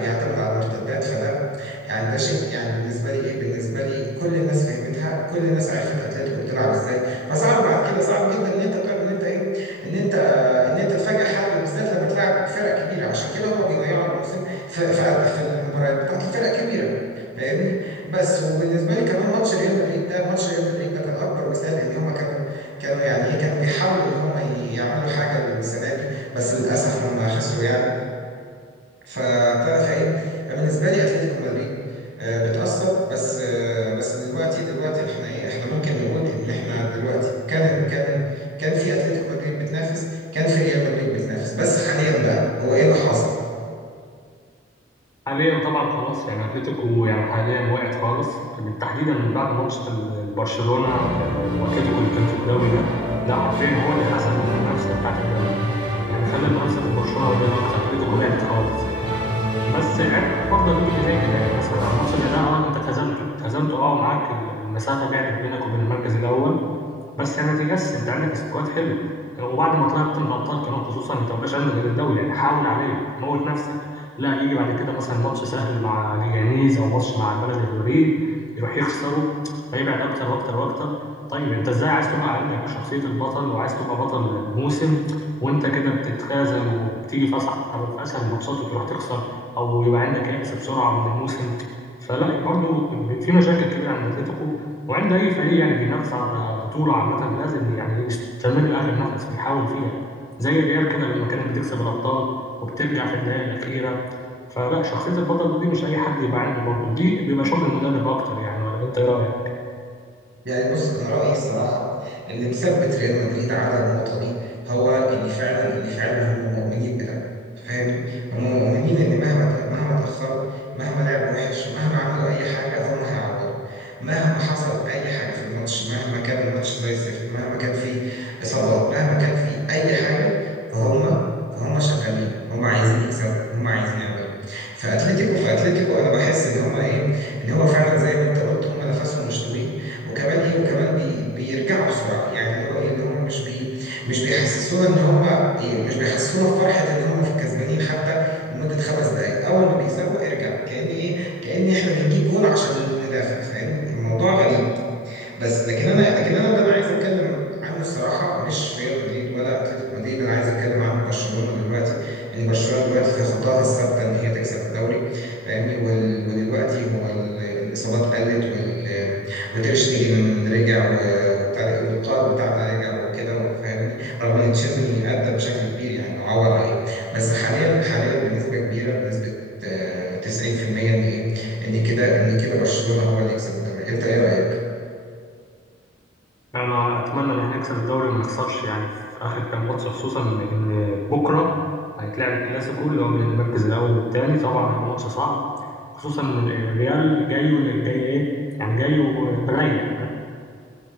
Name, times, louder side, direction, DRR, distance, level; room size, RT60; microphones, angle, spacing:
voice 1, 0.0-27.9 29.1-31.7 32.2-43.3 110.4-117.2 117.6-131.2 131.5-154.7 155.1-179.3 179.6-184.6, equal, 70° right, -2 dB, 7.0 m, -21 dB
voice 2, 45.3-55.6 56.1-58.7 59.7-66.6 67.2-69.0 69.4-73.7 73.9-79.2 79.7-81.0 81.3-89.2 89.6-91.6 92.0-94.5 94.9-99.9 100.4-102.3 102.6-104.0 104.6-109.3 186.5-188.9 189.1-191.5 192.0-195.4 195.9-198.3 198.6-200.1, left 1 dB, 20° left, 1 dB, 3.4 m, -22 dB
sound 1, 50.8-62.3, equal, 25° right, 7.9 m, -24 dB
21.5 x 16.0 x 8.3 m, 2.1 s
head